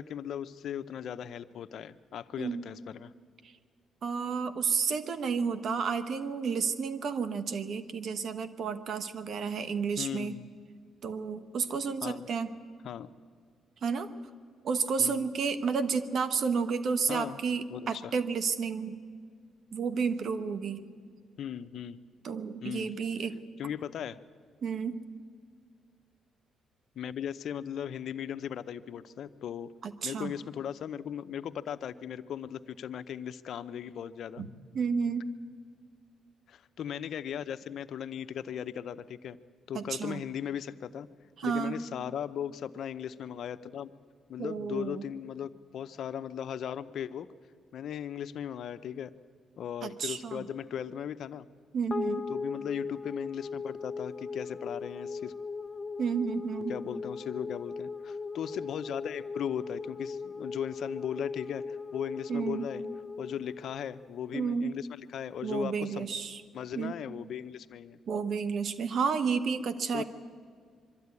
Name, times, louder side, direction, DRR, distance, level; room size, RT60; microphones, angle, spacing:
voice 1, 0.0-3.1 10.0-10.4 12.0-12.3 12.8-13.1 15.0-15.3 17.1-17.4 17.7-18.1 21.4-22.0 22.6-22.9 23.6-24.2 27.0-29.7 30.0-34.4 36.5-39.4 39.7-41.1 41.4-43.9 44.3-47.3 47.7-49.1 49.6-51.5 52.3-55.3 56.7-62.8 63.2-66.1 66.5-68.0 69.9-70.0, left 9 dB, 65° left, 11 dB, 0.7 m, -37 dB
voice 2, 4.0-10.3 11.0-12.5 13.8-14.1 14.6-19.0 19.7-20.9 22.2-23.4 24.6-25.0 29.8-30.3 34.4-34.5 34.7-35.3 39.7-40.2 41.4-41.7 44.4-45.0 49.8-50.4 51.7-52.3 56.0-56.8 62.3-62.6 64.3-64.7 65.4-66.4 66.7-66.9 68.1-70.0, right 5 dB, 60° right, 11 dB, 1.3 m, -31 dB
sound 1, 51.9-64.4, left 4 dB, 30° left, 0.6 m, -38 dB
23.0 x 12.5 x 9.6 m, 2.1 s
cardioid pair, 90°, 0 cm